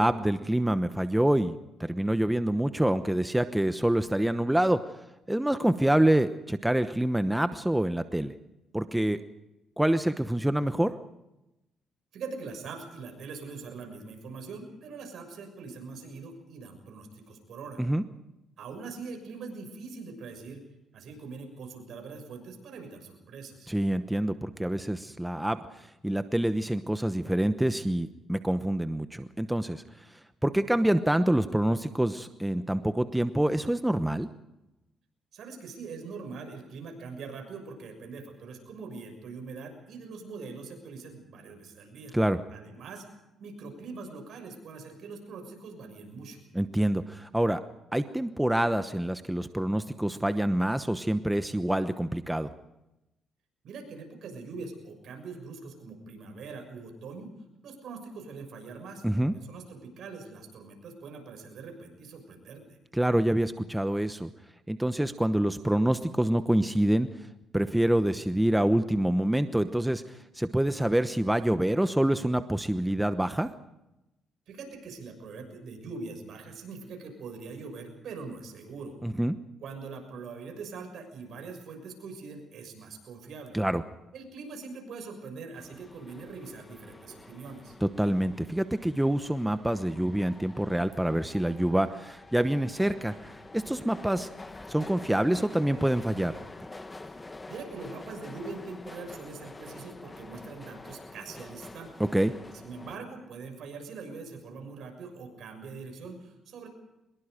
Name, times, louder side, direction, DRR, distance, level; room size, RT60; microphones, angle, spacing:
voice 1, 0.0-1.5 1.8-4.8 5.3-8.3 8.7-9.2 9.8-10.9 17.8-18.0 23.7-25.6 26.0-29.8 30.4-34.3 42.1-42.4 46.5-47.6 47.9-52.5 59.0-59.3 62.9-64.3 64.7-67.1 67.5-73.5 79.0-79.4 83.5-83.8 87.8-94.3 94.7-96.4 102.1-102.3, right 1 dB, 5° right, 10 dB, 1.0 m, -26 dB
voice 2, 12.1-17.8 18.6-20.6 20.9-23.7 35.3-42.1 42.5-43.1 43.4-46.4 53.6-57.3 57.6-59.0 59.3-62.8 74.5-78.9 79.6-83.6 84.1-87.8 97.1-97.2 97.5-101.9 102.6-106.7, right 4 dB, 70° right, 5 dB, 6.5 m, -42 dB
sound 1, 85.5-103.0, left 2 dB, 20° left, 1.4 m, -47 dB
23.5 x 21.5 x 5.1 m, 0.92 s
cardioid pair, 90°, 0 cm